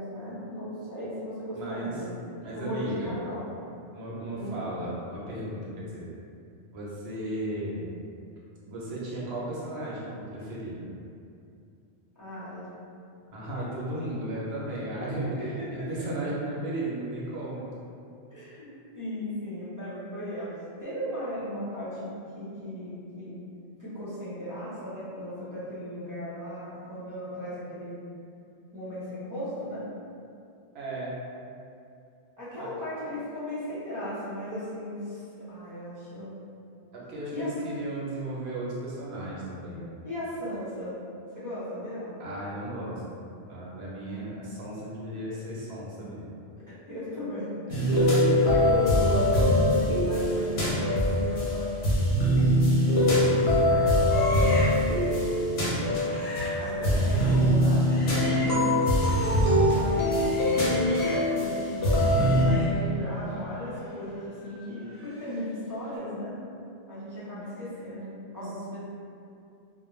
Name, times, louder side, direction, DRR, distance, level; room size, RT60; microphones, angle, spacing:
voice 1, 0.0-2.1 2.5-3.5 4.3-4.6 12.2-12.7 14.9-16.1 18.3-18.7 18.9-23.4 23.8-28.0 28.7-29.9 32.4-36.4 37.2-37.6 40.0-41.0 41.3-42.2 44.1-44.2 46.6-51.9 52.8-55.2 56.5-58.8 59.2-60.5 61.3-66.4 66.9-68.8, left 1 dB, 20° right, -12 dB, 0.7 m, -36 dB
voice 2, 1.6-2.0 2.4-3.2 3.9-6.1 6.7-7.9 8.7-10.9 13.3-17.7 30.7-31.1 32.6-32.7 36.9-40.0 42.2-46.3 47.7-47.9 56.8-57.4, right 1 dB, 75° right, -7 dB, 0.9 m, -35 dB
sound 1, 47.7-62.4, left 1 dB, 85° left, 0.9 m, -23 dB
sound 2, 54.1-54.9 55.2-55.4 55.8-59.4 59.8-61.5 61.7-65.5 65.8-66.0, left 1 dB, 40° left, 0.7 m, -41 dB
2.4 x 2.1 x 3.0 m, 2.5 s
omnidirectional pair, 1.1 m